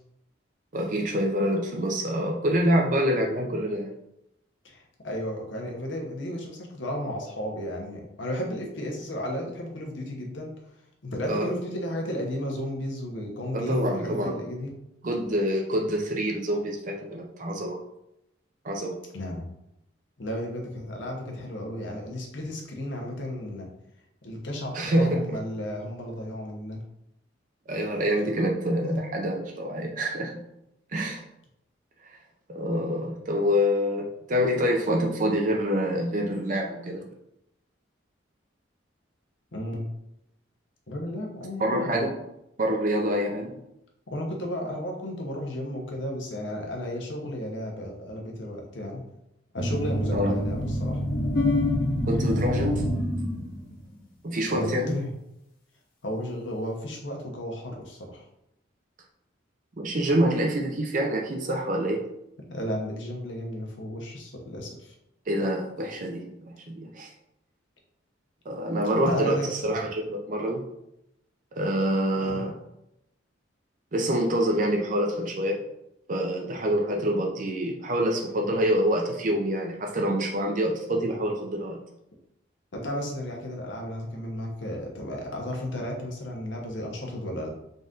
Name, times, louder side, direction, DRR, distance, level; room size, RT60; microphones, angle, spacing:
voice 1, 0.7-3.9 11.3-11.5 13.5-14.4 15.0-17.8 18.6-19.0 24.7-25.2 27.7-30.3 30.9-31.2 32.5-37.0 41.6-42.1 42.6-43.5 50.1-50.4 52.1-52.8 54.2-55.0 59.8-62.0 65.3-67.1 68.5-70.6 71.5-72.5 73.9-75.6 76.1-81.8, equal, 45° right, 1 dB, 0.5 m, -26 dB
voice 2, 4.6-10.5 11.0-14.7 19.1-19.5 20.2-23.7 24.2-26.8 28.8-29.3 39.5-39.9 40.9-42.0 44.1-49.0 49.5-51.0 54.5-55.1 56.0-58.3 62.5-64.9 69.1-69.7 72.2-72.4 82.7-87.5, equal, 75° left, 0 dB, 1.0 m, -33 dB
sound 1, 49.6-53.8, left 1 dB, 50° left, 0.9 m, -26 dB
4.0 x 2.6 x 3.7 m, 0.82 s
head